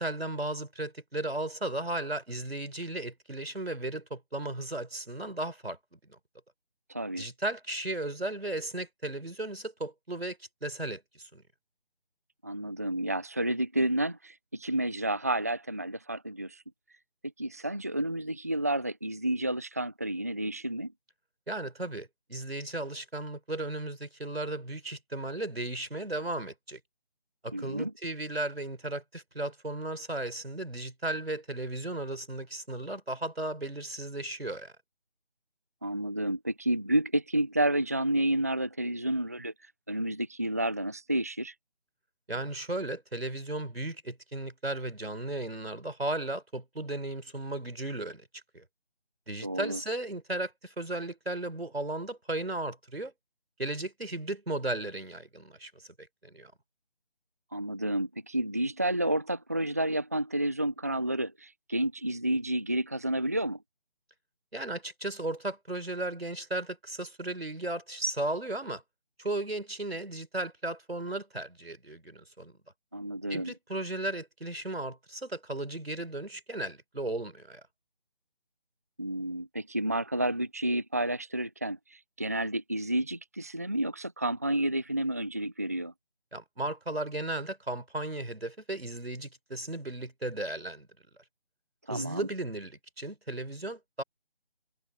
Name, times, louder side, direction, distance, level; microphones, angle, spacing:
voice 1, 0.0-6.2 7.2-11.4 21.5-26.8 27.4-34.7 42.3-48.6 49.3-53.1 53.6-56.5 64.5-68.8 69.2-72.5 73.3-77.6 86.3-90.9 91.9-94.0, right 2 dB, 75° right, 4.3 m, -35 dB
voice 2, 6.9-7.2 12.4-16.6 17.4-20.9 27.5-27.9 35.8-39.5 39.9-41.5 49.4-49.8 57.5-63.6 72.9-73.5 79.0-85.9 91.9-92.3, right 1 dB, 15° right, 0.8 m, -30 dB
figure-of-eight pair, 160°, 31 cm